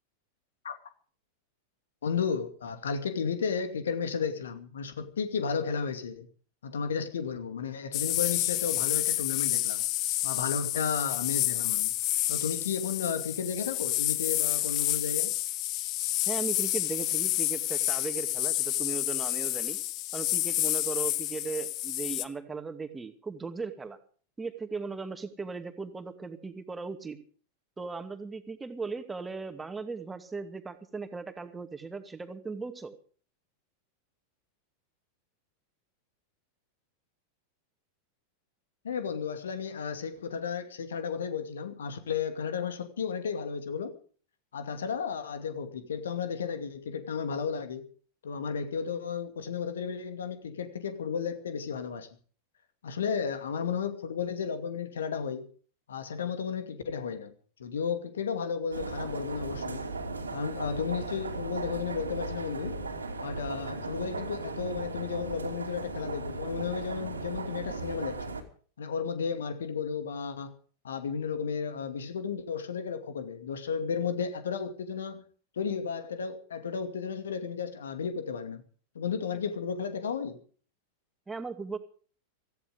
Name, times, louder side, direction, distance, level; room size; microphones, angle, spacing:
voice 1, 2.0-6.3 6.6-9.8 10.2-11.9 12.3-15.3 38.8-43.9 44.5-47.8 48.2-52.1 52.8-55.4 55.9-57.3 57.6-59.8 60.3-62.8 63.2-68.3 68.8-70.5 70.8-75.2 75.6-78.6 78.9-80.4, left 6 dB, 65° left, 2.4 m, -33 dB
Snake Pit, 7.9-22.2, left 15 dB, 40° left, 1.2 m, -29 dB
voice 2, 16.3-19.8 20.1-24.0 24.4-27.2 27.8-33.0 81.3-81.8, right 4 dB, 10° right, 2.4 m, -37 dB
sound 1, 58.7-68.4, right 3 dB, 75° right, 2.9 m, -37 dB
16.5 x 15.5 x 5.1 m
figure-of-eight pair, 90°, 0 cm